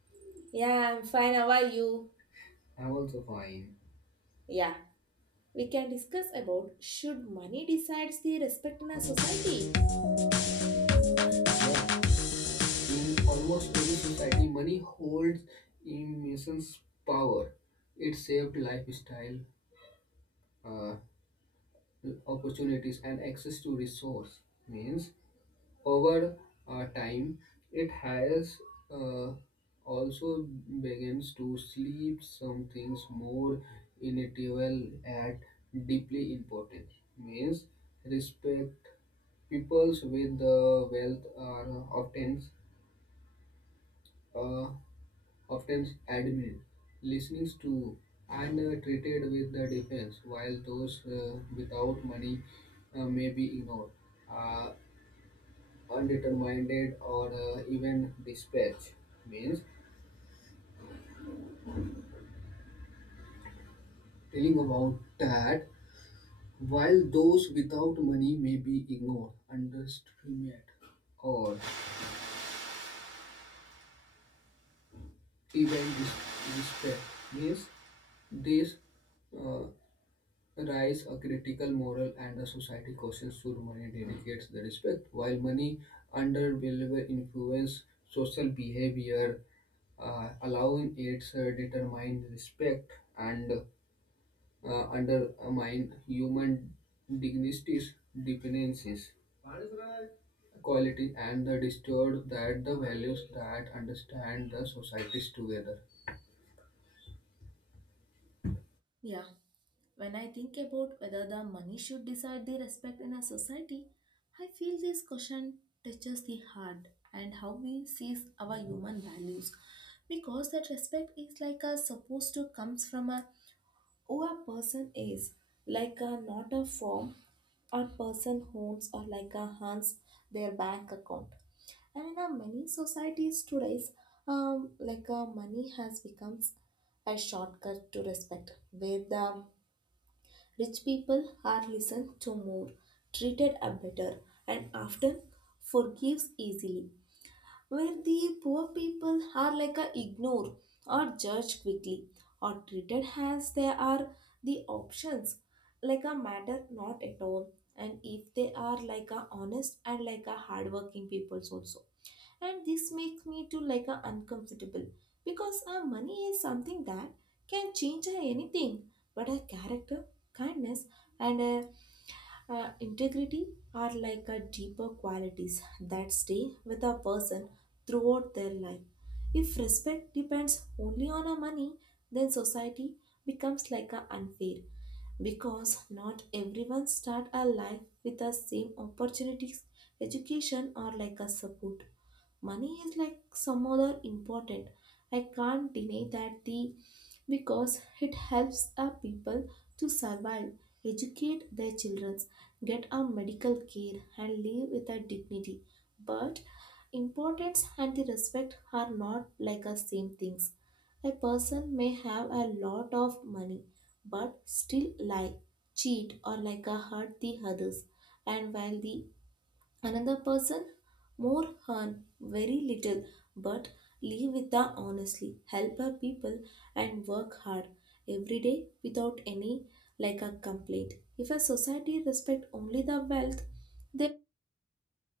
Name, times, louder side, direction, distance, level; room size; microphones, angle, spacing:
voice 1, 0.1-2.1 4.5-4.9 5.5-9.8 109.0-109.4 110.0-113.9 114.3-115.6 115.8-116.9 117.1-123.3 124.1-125.3 125.7-127.2 127.7-129.9 130.3-131.3 131.7-133.9 134.3-136.4 137.1-139.6 140.3-142.7 143.1-144.2 144.5-145.2 145.7-146.9 147.2-150.6 150.9-152.1 152.4-154.2 154.4-155.3 155.8-157.5 157.8-161.8 162.0-164.9 165.3-167.1 167.5-168.9 169.2-170.1 170.3-170.9 171.2-171.8 172.0-177.5 177.9-178.9 179.3-181.8 182.1-182.9 183.3-184.7 185.2-191.9 192.4-194.7 195.1-200.6 200.8-205.6 206.0-210.5 211.0-213.7 214.0-215.4 215.8-217.8 218.3-219.1 219.8-220.7 221.2-223.7 224.0-227.8 228.1-229.7 230.0-233.4 233.9-234.1, right 3 dB, 25° right, 0.4 m, -35 dB
voice 2, 2.8-3.7 11.2-11.9 12.9-16.8 17.1-17.5 18.0-19.4 19.8-19.9 20.6-21.0 22.0-24.4 24.7-25.1 25.8-27.3 27.7-29.4 29.8-35.3 35.7-36.8 37.2-37.6 38.0-38.7 39.5-42.5 44.3-44.8 45.5-46.6 47.0-47.9 48.3-53.9 54.3-54.8 55.8-58.9 59.2-59.9 60.3-63.8 64.3-70.9 71.2-71.6 74.9-75.1 75.5-76.2 76.4-77.0 77.3-77.7 78.3-78.7 79.3-79.7 80.6-87.8 88.1-89.4 90.0-93.6 94.6-96.7 97.1-99.1 99.4-100.1 100.6-106.2 107.0-107.1 108.4-108.5, left 1 dB, 45° left, 0.8 m, -34 dB
sound 1, 8.9-14.4, left 4 dB, 65° left, 0.4 m, -28 dB
Water, 71.4-74.3 75.5-78.3, right 3 dB, 70° right, 1.1 m, -43 dB
2.9 x 2.6 x 2.3 m
head